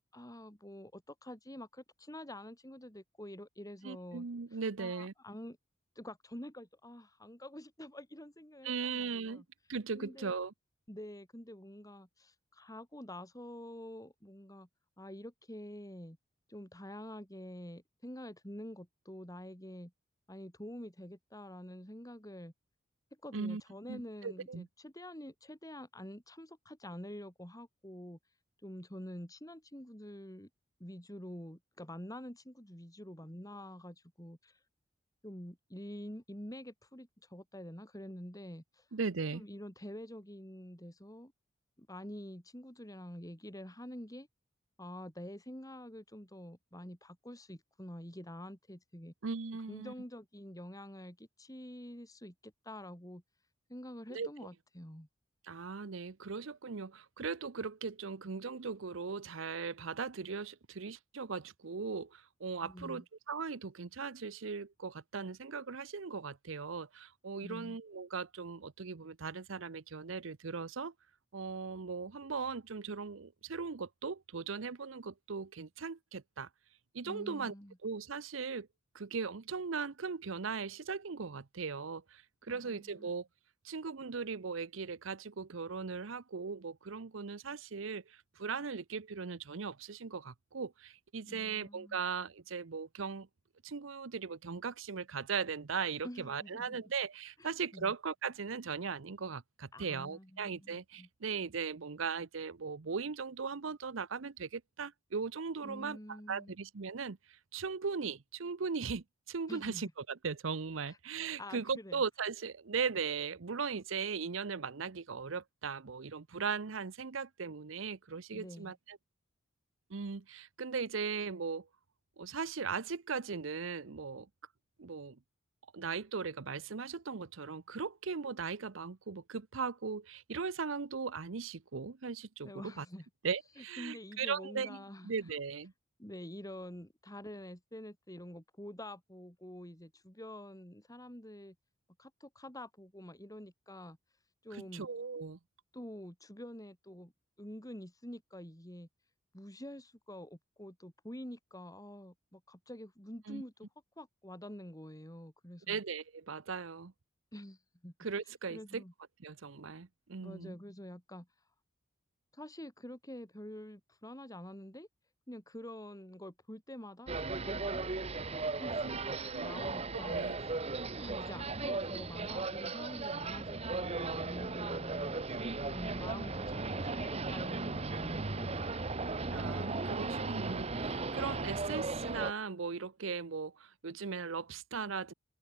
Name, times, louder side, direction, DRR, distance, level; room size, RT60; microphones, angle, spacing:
voice 1, 0.1-4.3 4.5-5.6 5.9-9.4 9.9-10.3 10.9-14.7 15.0-16.2 16.5-19.9 20.3-22.5 23.2-28.2 28.6-30.5 30.8-34.6 35.2-38.9 39.3-41.3 41.8-44.3 44.8-49.1 49.7-53.2 53.7-55.1 62.6-63.0 67.4-67.8 77.0-77.8 82.5-83.1 91.3-92.0 96.0-96.8 97.4-97.9 99.7-101.1 105.6-106.5 109.5-109.9 110.9-111.0 111.4-112.0 118.3-118.7 132.4-133.1 133.6-135.1 136.0-141.5 142.0-144.0 144.4-144.9 145.7-147.1 147.4-148.9 149.3-153.5 154.0-155.8 157.3-157.6 157.8-157.9 158.5-158.9 160.2-161.3 162.3-164.9 165.3-167.9 168.2-170.2 171.0-175.4 175.7-179.0, left 1 dB, 20° left, 6.4 m, -47 dB
voice 2, 3.8-5.1 8.6-9.4 9.7-10.5 23.3-23.6 23.9-24.7 38.9-39.4 49.2-49.9 54.1-54.3 55.4-70.9 71.3-76.5 76.9-77.5 77.8-78.7 78.9-83.3 83.6-93.3 93.6-119.0 119.9-121.7 122.2-124.3 124.8-125.2 125.7-132.9 133.2-135.7 144.5-145.4 153.3-153.4 155.7-156.9 158.0-158.8 159.2-160.6 168.8-169.6 169.9-170.4 179.3-185.1, right 5 dB, 80° right, 0.7 m, -38 dB
sound 1, 167.1-182.3, right 3 dB, 30° right, 1.0 m, -36 dB
open air
head